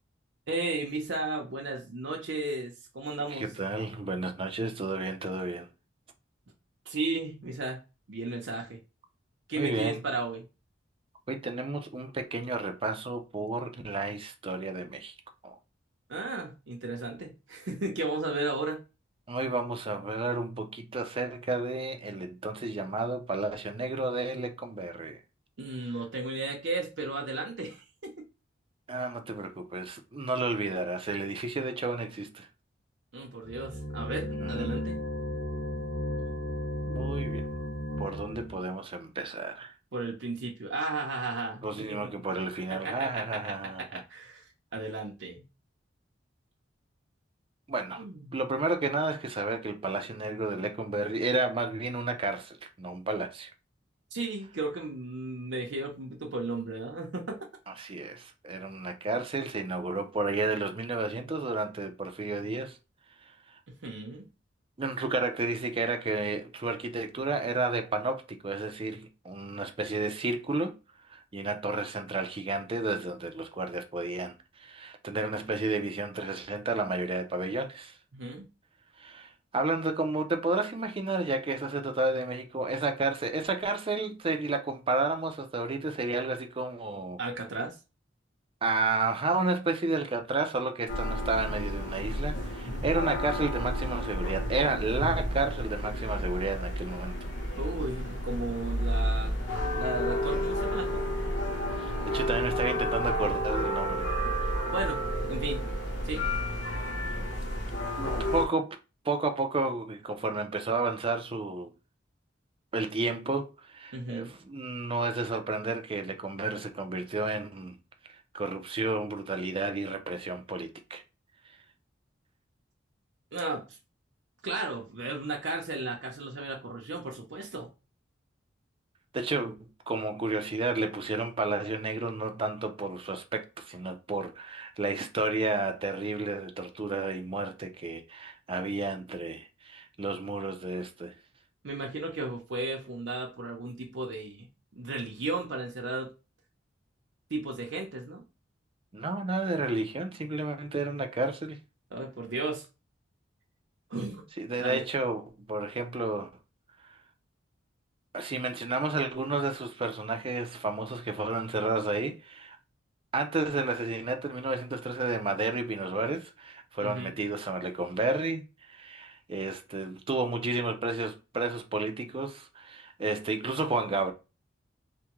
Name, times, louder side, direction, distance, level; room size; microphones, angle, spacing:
voice 1, 0.5-3.5 6.9-7.8 8.1-8.8 9.5-10.4 16.1-18.8 25.6-28.2 33.1-35.0 39.9-42.0 42.8-44.4 44.7-45.4 48.0-48.3 54.1-57.4 63.8-64.3 78.1-78.5 87.2-87.8 97.6-101.1 104.7-105.7 106.0-106.2 113.9-114.3 123.3-123.6 124.4-127.7 141.6-144.5 144.7-146.1 147.3-148.2 151.9-152.6 153.9-154.2 154.6-154.8 166.8-167.2, right 3 dB, 80° right, 0.7 m, -34 dB
voice 2, 3.3-5.7 9.6-10.0 11.3-15.1 15.4-15.6 19.3-25.2 25.8-26.0 28.9-32.5 34.4-34.7 36.8-37.5 38.0-39.7 41.6-44.0 47.7-48.0 48.3-53.5 57.8-62.8 64.8-70.7 71.1-78.0 79.0-87.2 88.6-97.2 101.8-104.1 107.0-107.2 108.0-108.8 109.0-111.7 112.7-117.7 118.3-121.0 129.1-141.1 148.9-151.6 154.4-156.3 156.8-157.0 158.1-162.6 163.1-168.4 168.7-174.1, right 3 dB, 30° right, 0.5 m, -32 dB
sound 1, 33.4-38.6, equal, 55° left, 1.3 m, -34 dB
sound 2, 90.9-108.5, equal, 90° left, 0.9 m, -31 dB
3.5 x 2.2 x 2.9 m
head